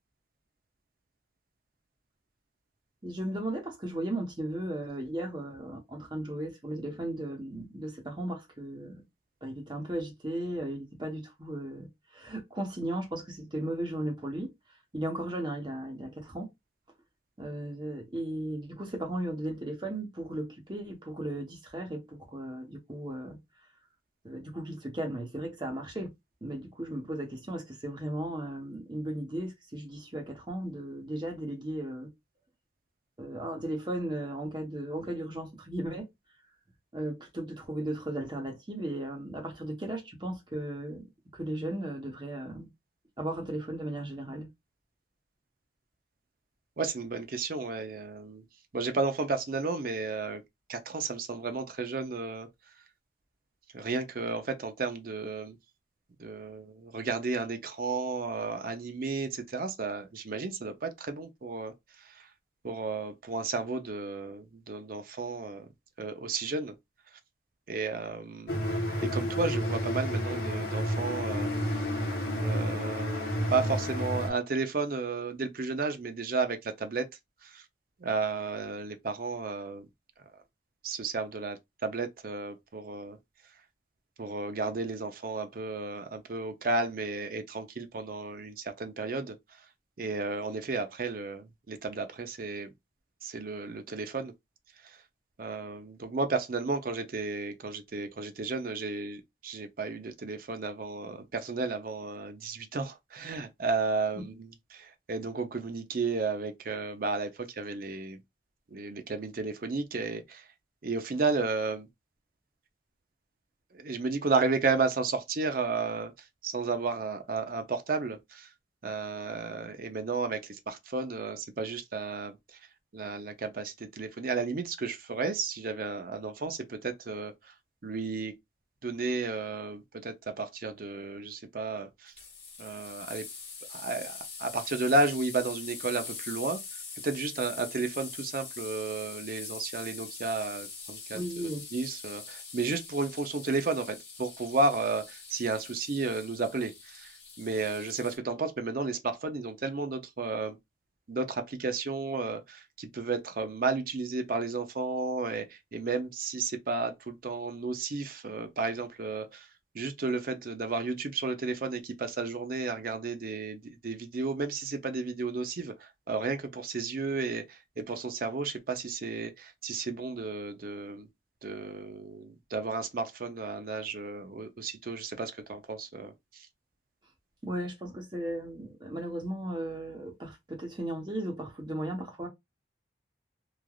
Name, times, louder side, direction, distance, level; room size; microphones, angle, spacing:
voice 1, 3.0-9.0 9.4-14.5 14.9-16.5 17.4-23.4 24.2-26.1 26.4-32.1 33.2-36.1 36.9-41.1 41.3-42.7 43.2-44.5 141.1-141.6 177.4-182.3, right 1 dB, 25° right, 0.9 m, -36 dB
voice 2, 46.8-48.4 48.7-50.4 50.7-52.5 53.7-55.6 56.2-62.3 62.6-65.7 66.0-66.7 67.7-68.7 69.0-71.5 72.4-77.1 77.4-77.6 78.0-79.9 80.8-83.2 84.2-89.6 90.0-92.7 93.2-94.3 94.8-95.0 95.4-108.2 108.7-110.5 110.8-111.9 113.7-118.5 118.8-122.6 122.9-127.5 127.8-128.4 128.8-132.1 132.6-133.3 133.7-150.6 151.1-159.5 159.7-171.1 171.4-176.5, right 3 dB, 50° right, 0.5 m, -33 dB
sound 1, 68.5-74.3, equal, 50° left, 1.0 m, -30 dB
cooking - egg - butter in skillet & eggs being scrambled, 132.2-148.2, left 5 dB, 30° left, 1.2 m, -43 dB
3.2 x 2.3 x 2.3 m
head